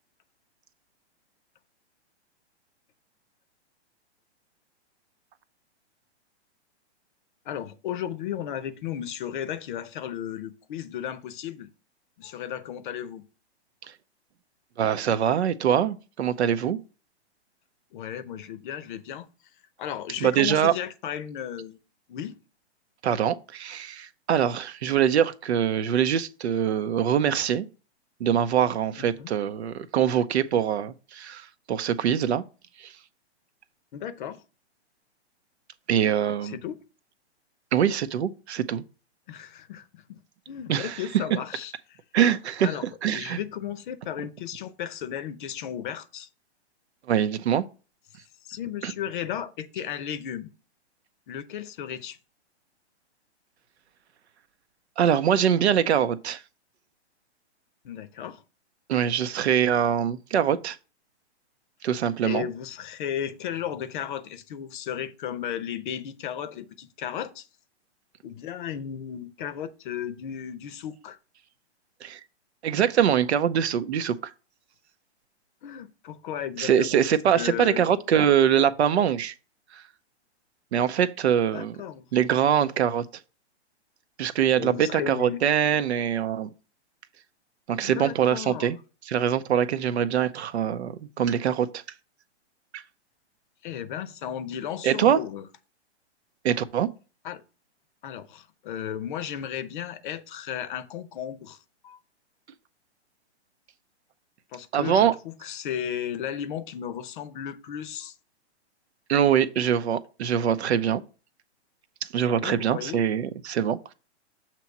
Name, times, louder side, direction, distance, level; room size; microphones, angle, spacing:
voice 1, 7.5-11.7 12.2-13.2 17.9-19.3 19.8-21.8 22.1-22.4 29.0-29.3 33.9-34.4 36.4-36.8 39.3-42.0 42.6-46.3 48.5-50.5 51.3-52.2 57.8-58.4 62.2-67.5 68.2-71.2 75.6-77.0 77.3-77.9 81.5-82.0 84.6-85.4 87.8-88.8 93.6-95.5 97.2-97.4 98.0-101.6 101.8-102.0 104.5-108.1 112.3-113.0, left 9 dB, 45° left, 0.7 m, -35 dB
voice 2, 14.8-16.8 20.2-20.7 23.0-27.7 28.2-32.4 32.8-32.9 35.9-36.6 37.7-38.8 40.7-41.0 42.1-42.7 43.0-43.4 47.1-47.6 48.8-48.9 55.0-56.4 58.9-60.8 61.8-62.5 72.0-72.2 72.6-74.3 76.6-79.3 79.7-79.8 80.7-81.8 82.1-83.0 84.2-86.5 87.7-88.8 89.1-91.8 94.8-95.2 96.4-96.9 104.7-105.1 109.1-111.0 112.1-113.9, right 9 dB, 70° right, 0.7 m, -23 dB
6.8 x 3.0 x 5.9 m
hypercardioid pair, 135°, 34 cm